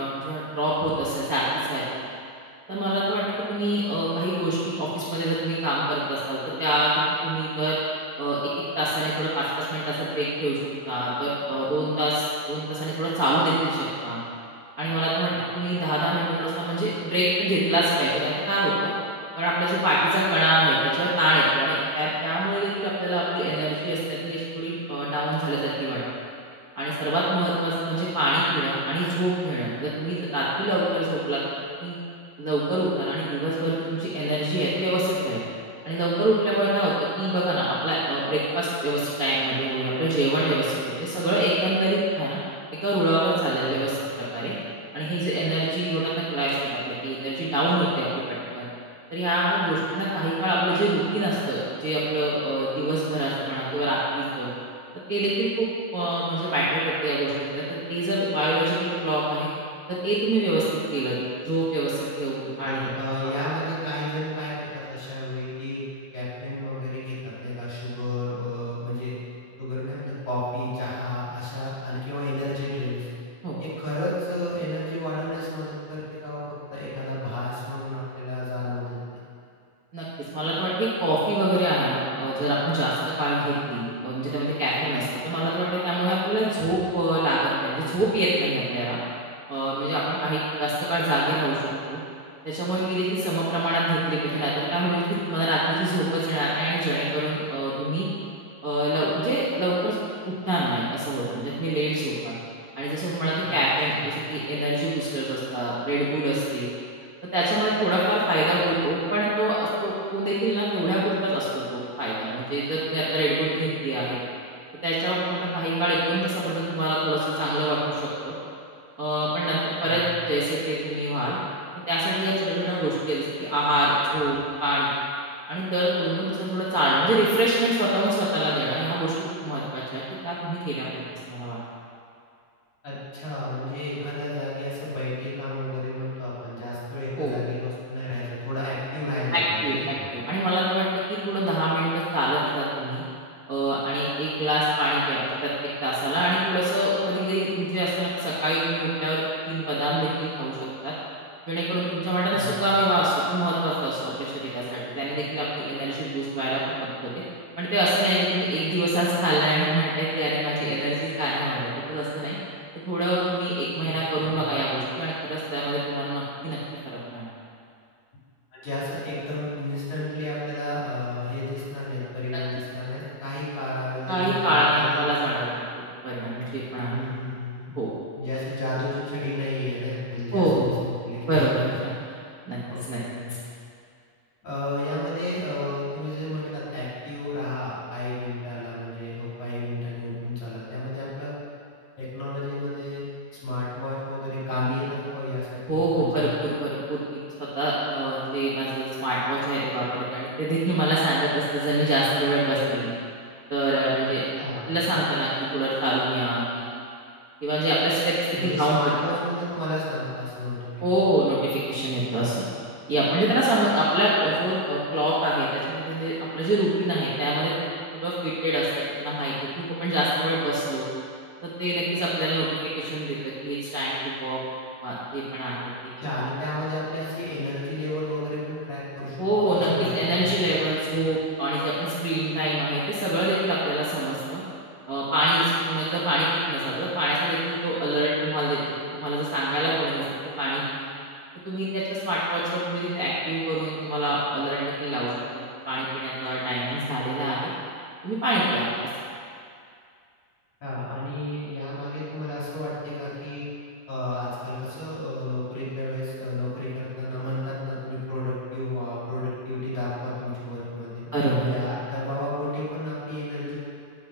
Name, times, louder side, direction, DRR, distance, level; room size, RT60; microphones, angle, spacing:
voice 1, 0.0-1.8 2.7-6.9 7.2-7.8 8.2-8.4 8.7-10.6 10.9-14.2 14.8-18.9 19.3-26.0 26.7-31.4 31.8-32.0 32.4-35.4 35.8-42.4 42.8-44.5 44.9-48.1 48.5-48.7 49.1-54.5 55.1-55.7 55.9-59.5 59.9-60.6 60.9-61.2 61.4-62.9 63.2-63.3 73.4-73.6 79.9-80.0 80.3-89.0 89.5-91.6 91.9-92.0 92.4-98.1 98.6-100.0 100.2-102.3 102.7-106.7 107.3-114.2 114.8-118.3 119.0-121.4 121.9-124.9 125.5-131.6 137.2-137.4 139.3-143.0 143.5-145.5 145.8-150.6 150.8-150.9 151.5-157.2 157.6-162.4 162.8-166.6 166.8-167.3 174.1-175.5 176.0-176.9 177.8-177.9 180.3-180.7 181.2-181.9 182.5-182.6 182.9-183.0 195.7-202.9 203.5-204.2 204.7-206.7 207.4-208.2 208.4-208.8 210.8-212.3 212.9-217.5 217.9-220.8 221.4-222.5 222.8-224.4 224.8-225.7 229.2-234.4 234.9-238.6 239.0-240.9 241.4-245.1 245.6-247.5 248.0-248.7 261.1-261.5, right 1 dB, 45° right, -8 dB, 1.2 m, -25 dB
voice 2, 62.6-65.8 66.1-69.2 69.6-73.1 73.6-79.2 103.4-103.5 103.9-104.2 119.8-120.1 132.8-140.1 152.3-152.6 163.8-163.9 164.2-164.4 168.5-175.4 176.9-177.7 178.2-181.8 182.6-182.8 183.1-183.4 184.4-191.3 192.0-193.0 193.4-196.3 204.0-204.7 208.4-211.2 226.0-229.2 229.5-230.4 250.6-253.4 253.9-261.0 261.4-263.7, left 1 dB, 60° left, -8 dB, 4.4 m, -31 dB
9.6 x 7.4 x 5.6 m, 2.3 s
omnidirectional pair, 3.9 m